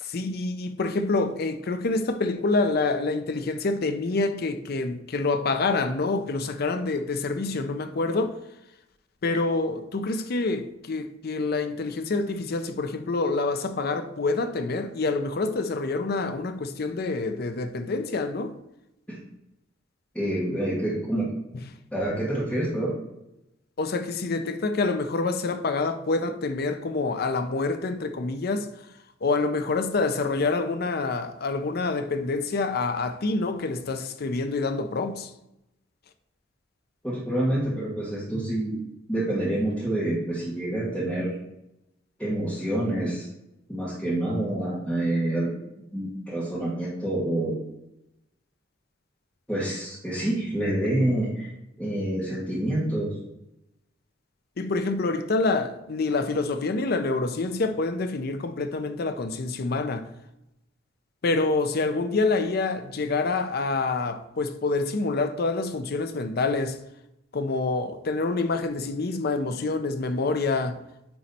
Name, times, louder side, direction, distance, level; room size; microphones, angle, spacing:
voice 1, 0.0-8.3 9.2-18.5 23.8-28.7 29.2-35.3 54.6-60.1 61.2-66.8 67.3-70.8, left 3 dB, 55° left, 0.5 m, -27 dB
voice 2, 20.1-21.3 21.9-22.9 37.0-38.8 39.1-41.3 42.2-43.3 43.7-45.5 45.9-47.6 49.5-51.5 51.8-53.2, right 1 dB, 5° left, 1.5 m, -27 dB
9.1 x 3.2 x 4.1 m
head